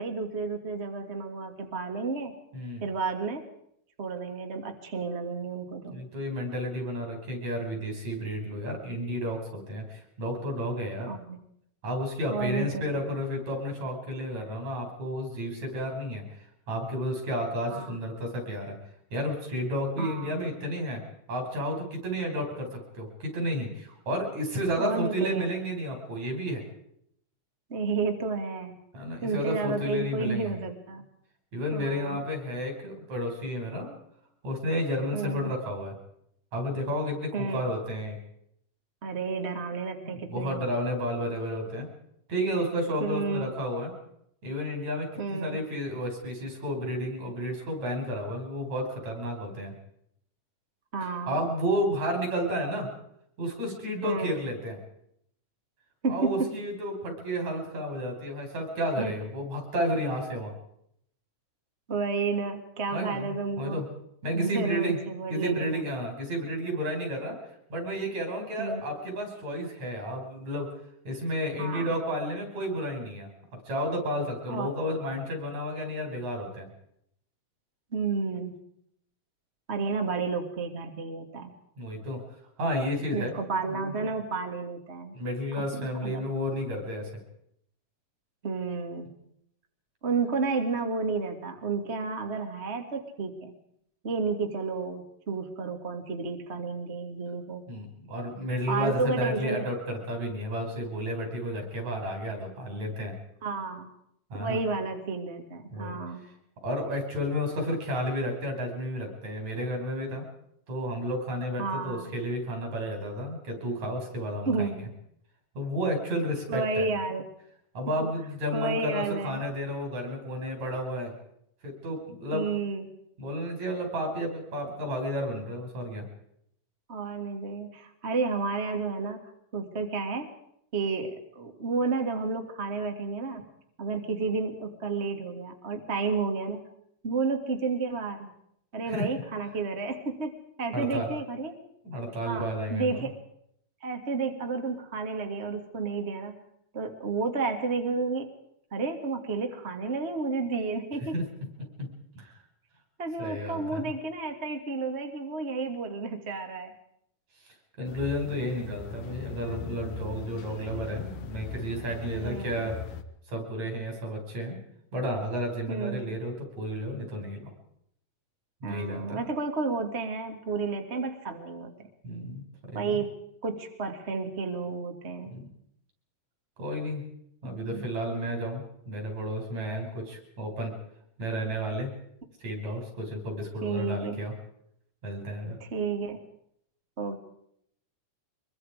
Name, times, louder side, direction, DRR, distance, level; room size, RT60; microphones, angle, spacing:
voice 1, 0.0-2.3 2.8-3.4 4.0-6.0 11.1-11.4 12.3-13.0 17.7-18.0 20.0-20.4 24.8-25.5 27.7-28.8 29.2-31.0 31.7-32.2 35.1-35.5 37.3-37.7 39.0-40.6 43.0-43.5 45.2-45.6 50.9-51.4 54.0-54.4 56.0-56.5 59.0-59.1 61.9-63.8 64.3-65.8 68.6-68.8 71.6-72.0 74.5-74.7 77.9-78.5 79.7-81.5 83.1-85.2 85.7-86.3 88.4-89.1 90.0-93.5 94.0-97.6 98.7-99.7 103.4-103.9 104.4-106.2 111.6-112.1 114.5-114.7 116.5-117.2 118.0-118.1 118.5-119.4 122.3-122.9 126.9-129.2 129.5-130.3 130.7-133.4 133.8-136.6 137.0-138.3 138.7-141.5 142.3-143.1 143.8-146.4 146.7-148.3 148.7-151.1 153.0-156.7 162.1-162.6 165.7-166.2 168.6-171.9 172.7-173.1 173.4-175.4 177.6-177.8 183.6-184.2 185.6-186.2 187.0-187.2, right 4 dB, 30° right, 4 dB, 1.4 m, -31 dB
voice 2, 2.5-2.9 5.9-11.1 11.8-16.2 16.7-18.8 19.1-21.0 21.3-26.6 28.9-30.5 31.5-34.0 34.4-35.9 36.5-38.2 40.0-41.9 42.3-43.9 44.4-49.7 51.3-52.9 53.4-54.8 56.1-60.5 62.9-63.9 64.2-65.0 65.3-67.4 67.7-70.7 71.0-73.3 73.7-76.7 81.8-82.2 82.6-83.3 85.1-87.1 97.7-103.1 104.3-104.6 105.7-106.0 106.6-110.2 110.7-114.8 115.6-116.9 117.7-121.1 121.6-122.5 123.2-126.1 138.9-139.1 140.7-141.1 141.8-143.0 151.1-151.2 151.8-151.9 152.2-152.3 153.2-153.9 157.8-162.8 163.3-164.6 164.9-167.5 168.6-169.2 172.0-172.9 175.3-175.5 176.6-177.0 177.4-180.7 181.2-181.9 182.4-184.3 185.0-185.6, equal, 55° right, 3 dB, 6.1 m, -32 dB
sound 1, 157.9-163.0, left 7 dB, 75° left, 2.7 m, -39 dB
24.0 x 22.5 x 4.9 m, 0.74 s
omnidirectional pair, 3.9 m